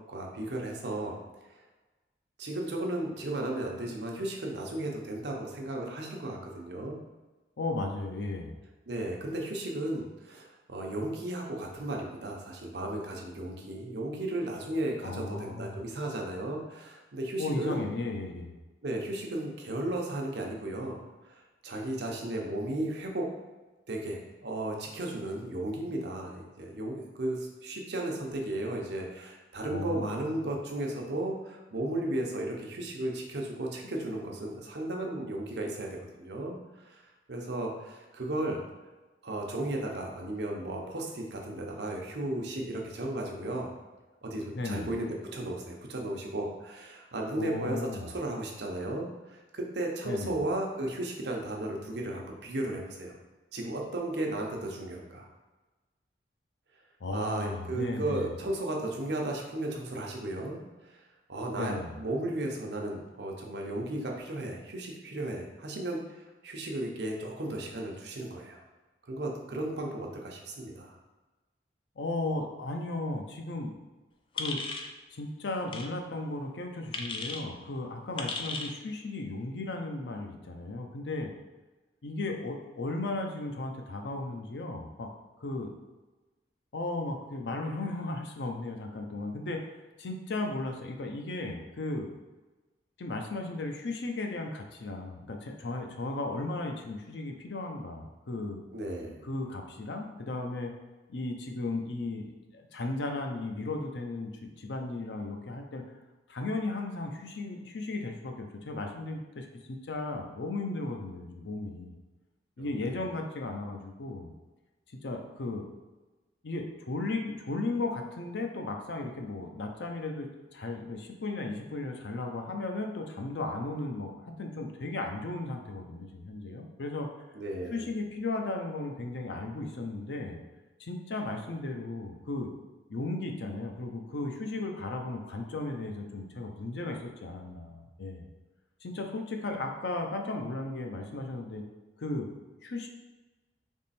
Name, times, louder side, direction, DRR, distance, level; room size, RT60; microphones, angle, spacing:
voice 1, 0.1-1.2 1.5-1.6 2.4-7.0 8.9-17.9 18.8-23.2 23.9-38.6 39.2-43.7 44.2-53.2 53.5-55.3 57.1-61.0 61.3-68.6 69.0-71.0 98.7-99.3 112.6-113.0 127.3-127.9, right 1 dB, 70° right, 0 dB, 0.8 m, -35 dB
voice 2, 7.6-8.5 15.0-15.8 17.4-18.5 29.7-30.4 44.5-44.9 47.4-48.0 50.0-50.4 57.0-58.3 61.5-61.9 72.0-73.7 74.3-74.6 75.1-81.3 82.0-85.1 85.4-85.7 86.7-89.6 90.0-92.1 93.0-98.6 99.2-100.7 101.1-102.2 102.5-105.8 106.3-111.9 112.6-114.3 115.0-115.7 116.4-127.1 127.7-130.4 130.8-132.5 132.9-138.2 138.8-141.6 142.0-142.3 142.6-142.9, left 2 dB, 80° left, 3 dB, 0.6 m, -35 dB
sound 1, 74.4-74.9 75.7-75.9 76.9-77.4 78.2-78.7, left 4 dB, 30° left, 0.3 m, -35 dB
3.6 x 3.1 x 4.2 m, 1.2 s
head